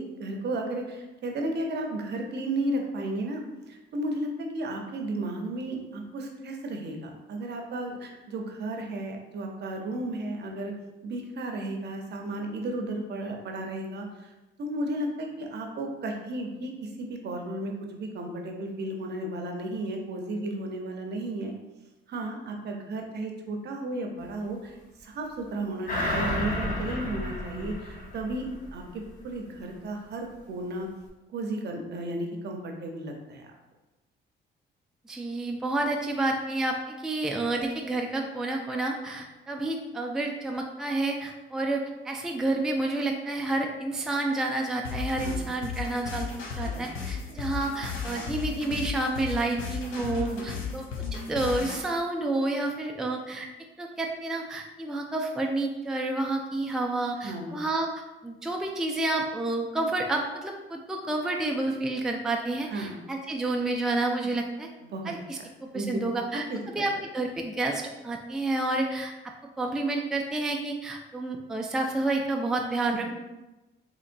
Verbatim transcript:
घर को अगर कहते हैं ना कि अगर आप घर क्लीन नहीं रख पाएँगे ना, तो मुझे लगता है कि आपके दिमाग में आपको स्ट्रेस रहेगा। अगर आपका जो घर है, जो आपका रूम है, अगर बिखरा रहेगा, सामान इधर-उधर पड़ा पड़ा रहेगा, तो मुझे लगता है कि आपको कहीं भी किसी भी कॉर्नर में कुछ भी कंफर्टेबल फ़ील होने वाला नहीं है, कोज़ी फ़ील होने वाला नहीं है। हाँ, आपका घर चाहे छोटा हो या बड़ा हो, साफ-सुथरा होना चाहिए, नीट एंड क्लीन होना चाहिए, तभी आपके पूरे घर का हर कोना कोज़ी कन अ, यानी कि कंफर्टेबल लगता है आपको। जी, बहुत अच्छी बात कही आपने कि अ, देखिए घर का कोना-कोना तभी अगर चमकता है और ऐसे घर में मुझे लगता है हर इंसान जाना चाहता है, हर इंसान रहना चाह चाहता है, जहाँ अ, धीमी-धीमी शाम में लाइटिंग हो, तो कुछ अ, साउंड हो या फिर अ, एक तो कहते हैं ना कि वहाँ का फर्नीचर, वहाँ की हवा, हाँ, वहाँ जो भी चीज़ें आप अ, कम्फर्ट आप मतलब खुद को कंफर्टेबल फ़ील कर पाते हैं, हाँ, ऐसे ज़ोन में जाना मुझे लगता है हर बहुत किसी अच्छा। को हुँ, पसंद होगा। तो बहुत कभी अच्छी बात आपके घर पे गेस्ट आते हैं और आपको कॉम्प्लीमेंट करते हैं कि तुम अ, साफ-सफाई का बहुत ध्यान है। रखती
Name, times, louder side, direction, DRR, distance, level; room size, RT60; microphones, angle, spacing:
voice 1, 0.0-3.4 3.7-10.7 11.0-14.3 14.6-21.5 22.1-30.9 31.3-33.4 45.2-45.4 46.6-46.9 47.3-47.4 49.9-50.6 57.2-57.6 62.7-63.0 64.9-65.1 65.7-66.0 66.5-66.8 73.1-73.2, right 1 dB, 60° right, 2 dB, 0.7 m, -34 dB
Crash Thud, 25.9-28.8 29.2-29.3, left 1 dB, 45° left, 0.8 m, -31 dB
voice 2, 35.1-46.3 46.5-53.5 53.8-57.9 58.2-64.7 65.1-66.4 66.8-69.1 69.6-73.1, right 2 dB, 5° right, 1 dB, 0.4 m, -29 dB
sound 1, 44.8-51.8, left 5 dB, 80° left, 0.6 m, -34 dB
3.8 x 2.9 x 2.6 m, 1.1 s
cardioid pair, 90°, 20 cm